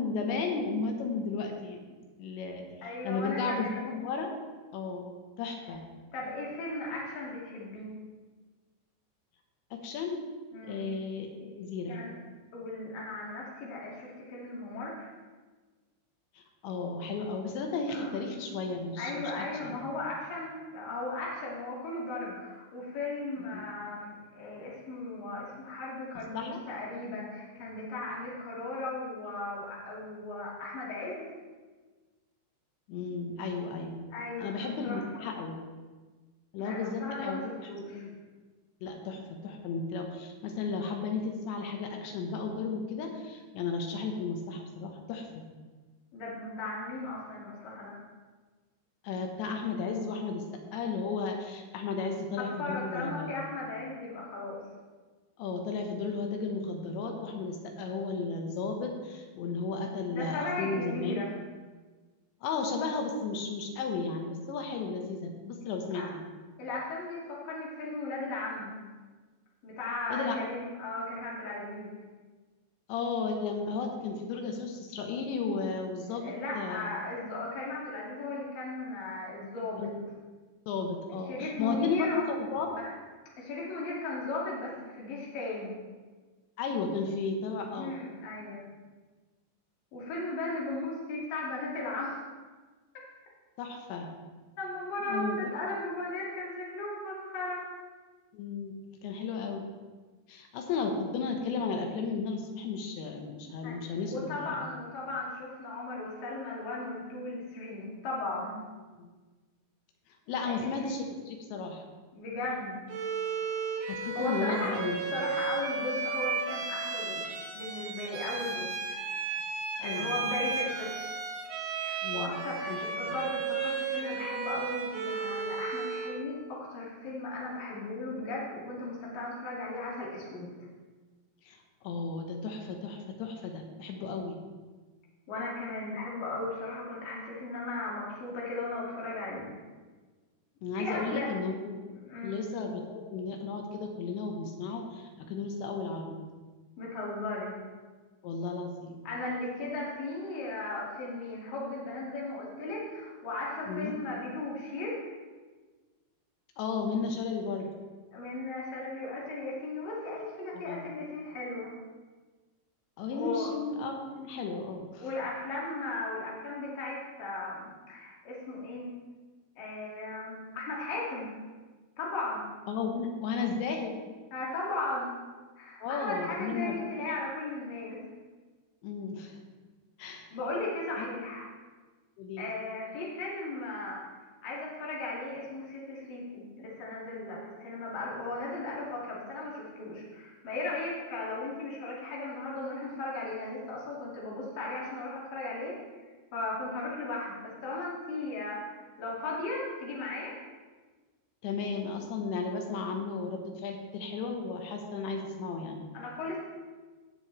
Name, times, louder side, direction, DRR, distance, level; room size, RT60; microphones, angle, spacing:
voice 1, 0.0-1.9 2.2-2.6 3.0-4.3 4.7-5.8 9.7-10.2 10.6-12.0 16.4-19.9 23.5-23.7 26.3-26.6 32.9-34.0 34.4-35.6 36.5-38.1 38.8-45.4 49.0-50.5 50.7-53.3 55.4-61.3 62.4-66.2 70.1-70.4 72.9-77.0 79.8-80.0 80.7-82.8 86.6-88.0 93.6-94.1 95.0-95.5 98.3-98.7 99.0-99.7 100.3-104.1 104.4-104.6 109.0-109.1 110.3-111.8 113.9-115.2 119.8-120.1 122.0-123.2 131.5-131.6 131.8-134.4 140.6-141.8 142.2-146.2 148.2-149.0 153.7-153.9 156.6-157.7 160.5-160.9 163.0-165.1 172.7-174.0 175.8-176.9 178.8-179.4 180.0-180.3 181.0-181.1 182.2-182.5 201.4-205.8, left 4 dB, 75° left, 3 dB, 3.2 m, -34 dB
voice 2, 2.8-3.9 6.1-7.9 10.5-10.8 11.4-11.5 11.9-12.1 12.5-15.1 17.9-18.2 19.0-31.2 34.1-35.3 36.6-38.0 46.1-48.0 52.4-54.6 60.1-61.3 65.9-66.0 66.6-68.8 69.6-71.9 76.1-79.9 81.1-82.2 82.7-82.9 83.4-85.7 87.7-88.6 89.9-92.2 94.6-97.6 103.6-103.7 104.1-108.6 110.3-110.5 112.1-113.0 113.9-117.2 117.5-119.0 119.8-120.9 121.7-130.5 135.3-139.5 140.7-141.3 142.0-142.4 146.8-147.5 149.0-155.1 158.1-161.7 163.1-163.5 165.0-168.9 169.6-171.3 172.0-172.5 174.3-175.1 175.6-178.0 180.3-181.5 182.4-184.0 184.4-195.7 196.3-200.3 205.9-206.4, left 2 dB, 55° left, -4 dB, 3.4 m, -36 dB
Bowed string instrument, 112.9-126.3, right 5 dB, 70° right, 3.1 m, -34 dB
17.5 x 6.3 x 3.2 m, 1.3 s
omnidirectional pair, 5.5 m